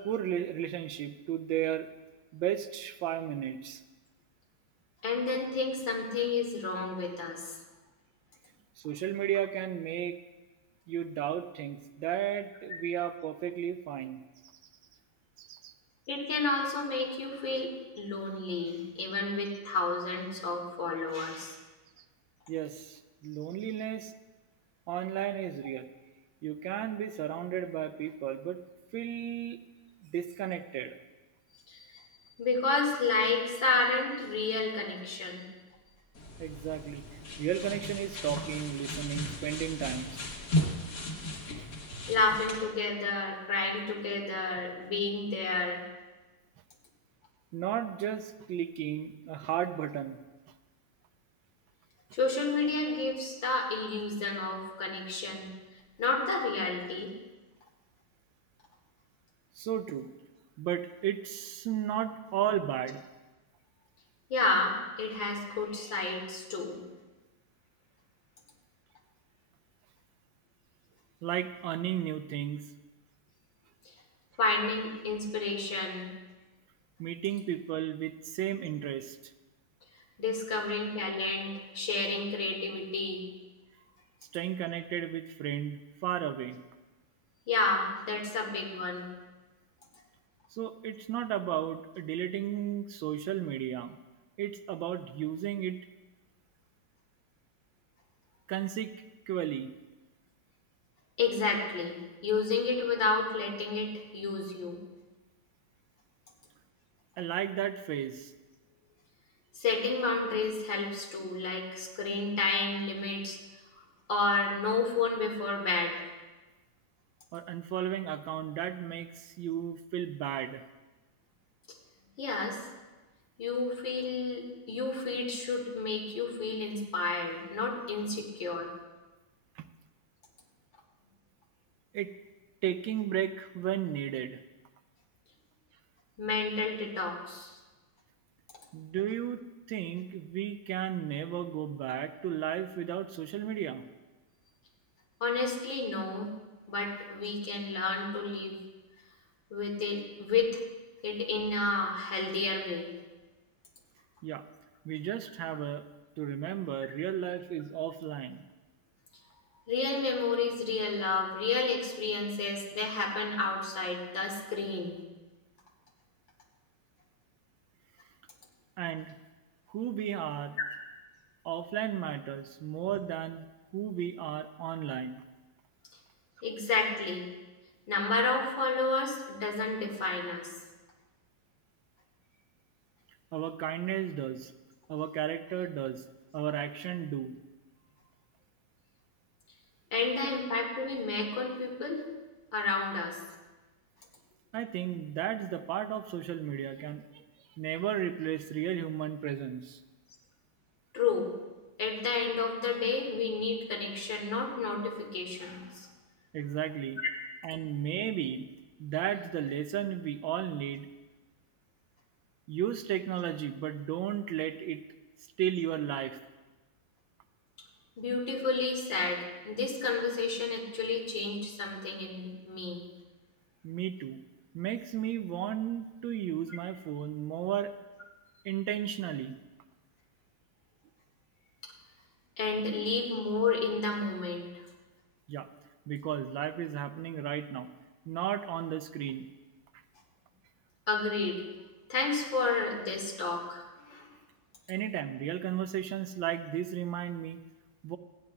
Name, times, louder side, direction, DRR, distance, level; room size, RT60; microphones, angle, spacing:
voice 1, 0.0-1.9 2.3-3.8 8.8-10.2 10.9-14.2 15.4-15.7 22.5-24.1 24.9-25.9 26.4-28.6 28.9-29.6 30.0-31.0 36.4-37.0 37.4-40.3 41.6-41.7 47.5-50.2 59.6-60.1 60.6-63.0 71.2-72.6 77.0-79.2 84.3-86.6 90.5-93.9 94.4-95.8 98.5-98.9 99.3-99.7 107.2-108.3 117.3-120.6 129.6-129.7 131.9-132.1 132.6-134.4 138.7-143.8 154.2-154.4 154.8-155.8 156.2-158.4 168.8-169.1 169.7-170.6 171.4-173.4 173.7-175.2 183.3-184.5 184.9-186.0 186.3-187.3 194.5-197.2 197.6-199.8 206.3-207.0 207.4-208.5 208.8-210.9 212.5-214.8 215.4-216.2 223.6-224.2 224.5-227.7 228.4-229.3 235.3-235.5 235.9-237.7 238.1-239.3 244.7-247.4 247.8-248.0, right 11 dB, 90° right, 11 dB, 1.3 m, -34 dB
voice 2, 5.0-7.6 16.1-21.6 31.7-32.1 32.4-35.4 42.1-45.8 52.1-55.5 56.0-57.1 64.3-66.8 74.4-76.1 80.2-83.2 87.5-89.1 101.2-104.8 109.6-113.4 113.8-113.9 114.1-116.0 122.2-122.6 123.4-128.7 136.2-137.6 145.2-146.3 146.7-148.6 149.5-150.6 151.0-152.9 159.7-165.0 176.4-177.3 177.9-180.5 189.9-192.0 192.5-193.2 200.9-201.3 201.8-205.9 218.0-222.8 232.4-234.6 240.9-241.4 241.9-244.1, left 3 dB, 85° left, 0 dB, 2.6 m, -31 dB
sound 1, 36.2-42.6, left 1 dB, 60° left, 2.1 m, -36 dB
26.0 x 9.4 x 2.3 m, 1.2 s
omnidirectional pair, 2.0 m